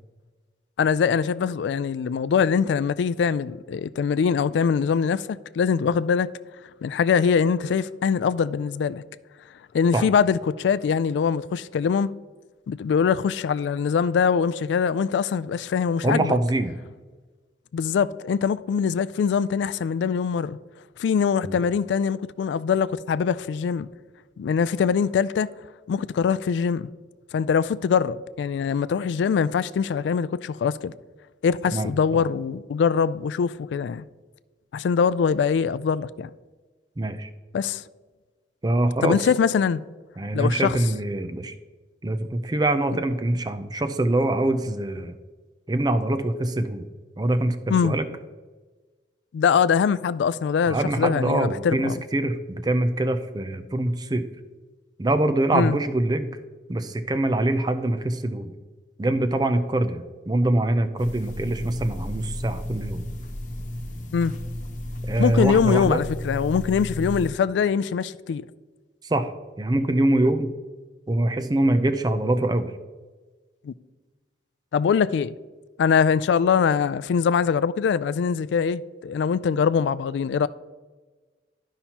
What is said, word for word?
انا زي انا شايف بس يعني الموضوع اللي انت لما تيجي تعمل آه، تمرين او تعمل نظام لنفسك، لازم تبقى واخد بالك من حاجه، هي ان انت شايف اهل الافضل بالنسبه لك. لان في صح. بعض الكوتشات يعني اللي هو لما تخش تكلمهم بت- بيقولوا لك خش على النظام ده وامشي كده، وانت اصلا ما بتبقاش فاهم ومش هم عاجبك. حافظين. بالظبط، انت ممكن يكون بالنسبه لك في نظام تاني احسن من ده مليون مره، في نوع تمارين تانية ممكن تكون افضل لك وتحببك في الجيم، انما في تمارين تالتة ممكن تكرهك في الجيم. فانت لو المفروض تجرب، يعني لما تروح الجيم ما ينفعش تمشي على كلمه الكوتش وخلاص كده، ابحث ماشي ودور صح. وجرب وشوف وكده يعني، عشان ده برضه هيبقى ايه افضل لك يعني. ماشي. بس طب انت فخلاص. شايف مثلا يعني لو انا شايف ان الشخص. الش- لازم يكون في بقى نوع تاني ما اتكلمتش عنه، الشخص اللي هو عاوز آه، يبني عضلاته ويخس دهون. هو ده كنت كان امم سؤالك. ده اه ده اهم حد اصلا، وده اهم الشخص ده حد، يعني اه، انا وفي بحترمه ناس قوي. كتير بتعمل كده في فورمة الصيف. ده برضه يلعب بوش امم بول ليج، بس يكمل عليه لحد ما يخس دهون، جنب طبعا الكارديو، مدة معينة الكارديو ما تقلش مثلا عن نص ساعة كل يوم. امم آه ممكن يوم واحدة ويوم على واحدة. فكره، وممكن يمشي في اليوم اللي فات ده يمشي ماشي كتير. صح، يعني ممكن يوم ويوم، وبحيث إن هو ما يجيبش عضلاته قوي. طب بقول لك ايه، انا ان شاء الله انا في نظام عايز اجربه كده، نبقى عايزين ننزل كده ايه انا وانت نجربه مع بعضين، ايه رايك؟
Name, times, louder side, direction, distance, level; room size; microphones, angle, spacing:
voice 1, 0.8-6.3 6.8-9.0 9.7-12.1 12.7-16.4 17.7-20.6 21.0-23.9 24.4-25.5 25.9-26.9 27.3-30.9 31.4-34.1 34.7-36.3 37.5-37.8 39.0-39.8 40.3-40.8 47.7-47.9 49.3-51.9 55.5-55.8 64.1-64.3 65.2-68.4 73.6-73.7 74.7-75.3 75.8-80.5, left 6 dB, 80° left, 0.3 m, -23 dB
voice 2, 16.0-16.8 21.4-21.6 31.7-32.2 37.0-37.3 38.6-39.2 40.2-41.5 42.0-45.2 45.7-46.9 47.2-48.0 50.7-54.2 55.0-56.3 56.7-58.5 59.0-63.0 65.1-66.0 69.0-69.3 69.6-70.5 71.1-72.7, right 1 dB, 20° right, 0.4 m, -24 dB
sound 1, 61.0-67.3, left 1 dB, 45° left, 0.8 m, -33 dB
12.5 x 5.6 x 2.9 m
head